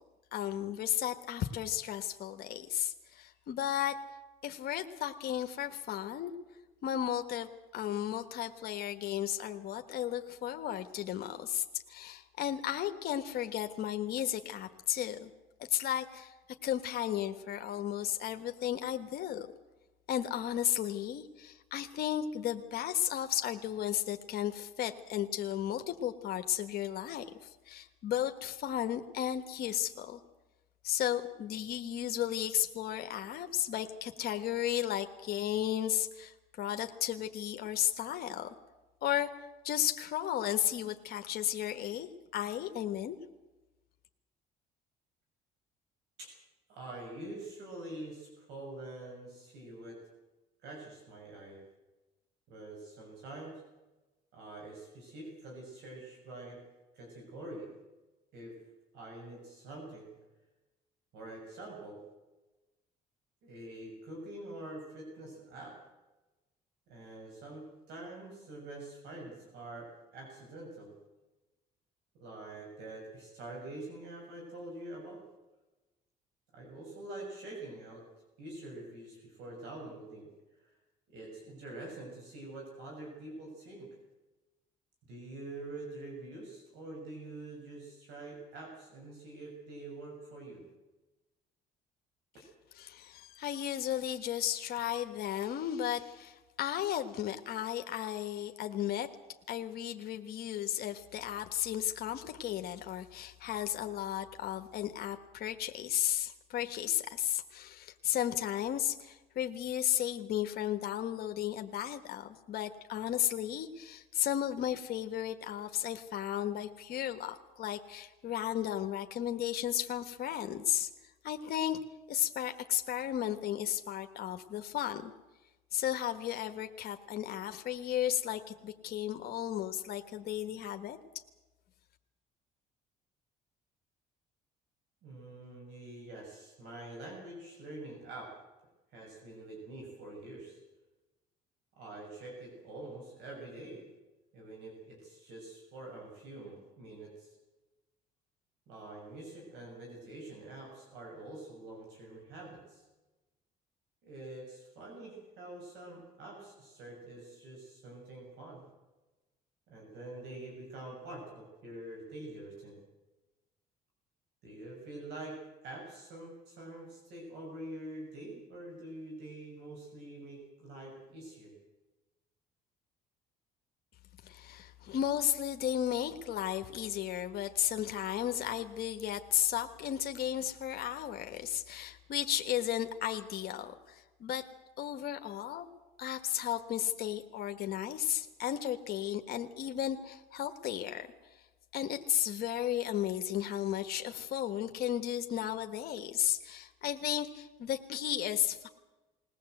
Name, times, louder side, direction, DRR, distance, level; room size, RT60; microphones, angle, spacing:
voice 1, 0.3-4.0 4.4-6.3 6.8-15.3 15.7-16.3 16.6-19.5 20.1-30.2 30.8-38.5 39.0-39.3 39.6-43.2 92.8-99.1 99.5-120.9 121.2-121.8 122.1-125.1 125.7-131.0 174.2-184.4 184.8-185.7 186.0-191.1 191.7-198.7, left 11 dB, 65° left, 7 dB, 1.4 m, -34 dB
voice 2, 46.7-50.0 50.6-51.6 52.5-53.6 54.3-56.6 56.9-57.7 58.3-58.5 58.9-60.1 61.1-62.0 63.4-65.8 66.9-70.9 72.2-75.2 76.5-78.0 78.4-80.8 81.1-83.9 85.1-90.6 92.3-92.4 135.0-138.3 138.9-140.6 141.8-143.9 144.3-147.3 148.7-152.8 154.0-158.6 159.7-162.8 164.4-165.4 165.6-171.5, right 2 dB, 85° right, 0 dB, 6.6 m, -46 dB
21.0 x 18.0 x 7.9 m, 1.1 s
cardioid pair, 110°, 17 cm